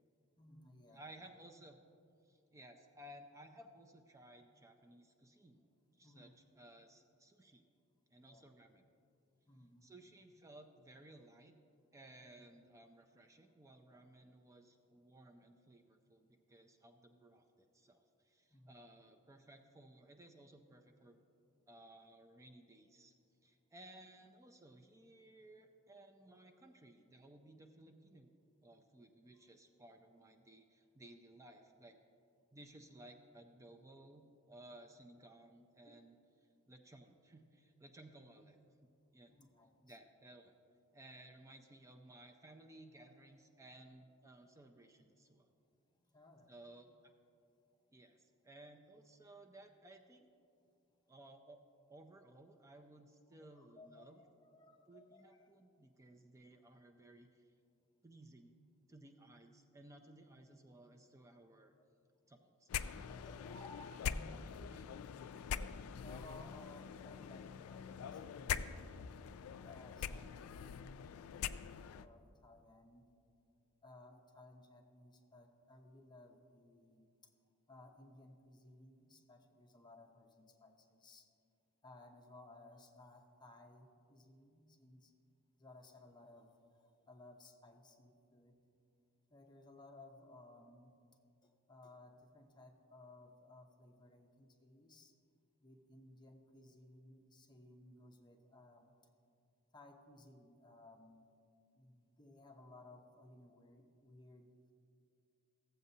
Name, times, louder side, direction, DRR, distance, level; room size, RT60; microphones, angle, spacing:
voice 1, 0.4-1.1 6.0-6.3 8.2-8.5 9.5-9.9 12.2-12.5 18.5-18.8 35.8-36.0 38.8-38.9 39.3-40.0 45.9-46.6 50.6-50.7 53.4-55.7 62.0-62.2 63.1-64.5 66.0-69.1 69.6-73.1 73.8-77.3 77.7-81.3 81.8-85.1 85.6-88.6 89.3-90.9 91.4-95.2 95.6-98.9 99.7-101.2 101.7-104.5, left 2 dB, 20° left, 3 dB, 0.7 m, -60 dB
voice 2, 0.9-1.8 2.2-5.7 5.9-7.6 8.1-8.9 9.8-11.5 11.9-21.2 21.7-23.1 23.4-28.3 28.6-32.0 32.5-36.2 36.7-38.6 39.1-39.3 39.8-40.6 40.9-45.5 46.5-46.9 47.9-50.3 51.1-51.6 51.9-54.2 54.9-57.5 58.0-58.5 58.9-61.7 62.3-62.8 64.4-65.2, right 1 dB, 15° right, 5 dB, 0.4 m, -59 dB
sound 1, 62.7-72.1, left 8 dB, 80° left, 0.3 m, -44 dB
14.5 x 7.8 x 2.7 m, 2.5 s
head